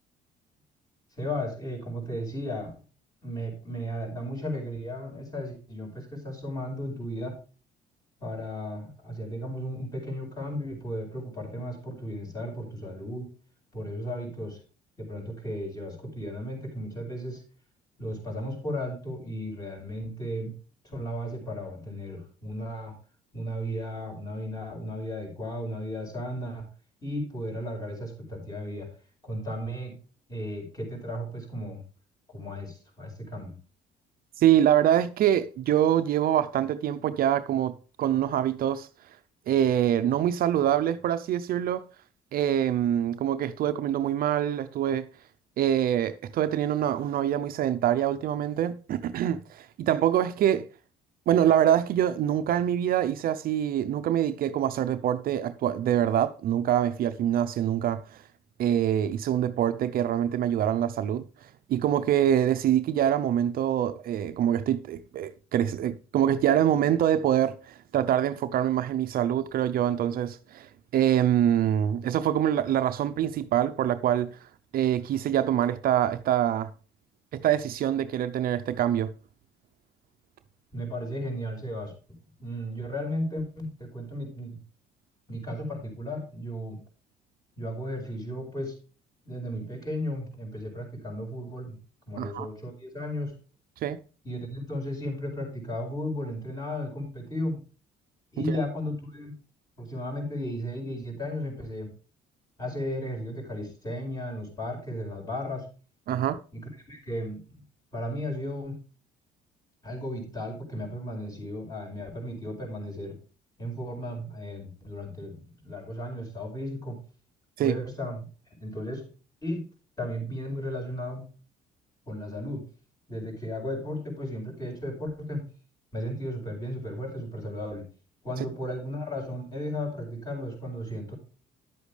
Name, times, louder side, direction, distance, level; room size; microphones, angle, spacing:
voice 1, 1.2-2.8 3.2-7.3 8.2-13.3 13.7-14.6 15.0-17.4 18.0-20.5 20.8-22.9 23.3-26.7 27.0-28.9 29.2-29.9 30.3-31.8 32.3-33.6 80.7-81.9 82.4-84.6 85.3-86.8 87.6-88.7 89.2-91.8 92.1-93.3 94.2-97.6 98.3-99.3 99.8-101.9 102.6-105.7 106.5-106.6 106.9-107.6 107.9-108.8 109.8-113.2 113.6-117.0 117.6-118.3 118.6-119.1 119.4-119.6 120.0-121.3 122.1-122.6 123.1-125.4 125.9-127.9 128.2-131.2, equal, 20° left, 4.9 m, -35 dB
voice 2, 34.4-38.9 39.5-41.8 42.3-45.1 45.6-50.7 51.3-58.0 58.6-61.2 61.7-74.4 74.7-76.7 77.3-79.1 92.2-92.5 93.8-94.0 98.5-98.6 106.1-106.4 117.6-117.8, right 10 dB, 60° right, 0.6 m, -25 dB
11.0 x 8.1 x 3.3 m
cardioid pair, 110°, 17 cm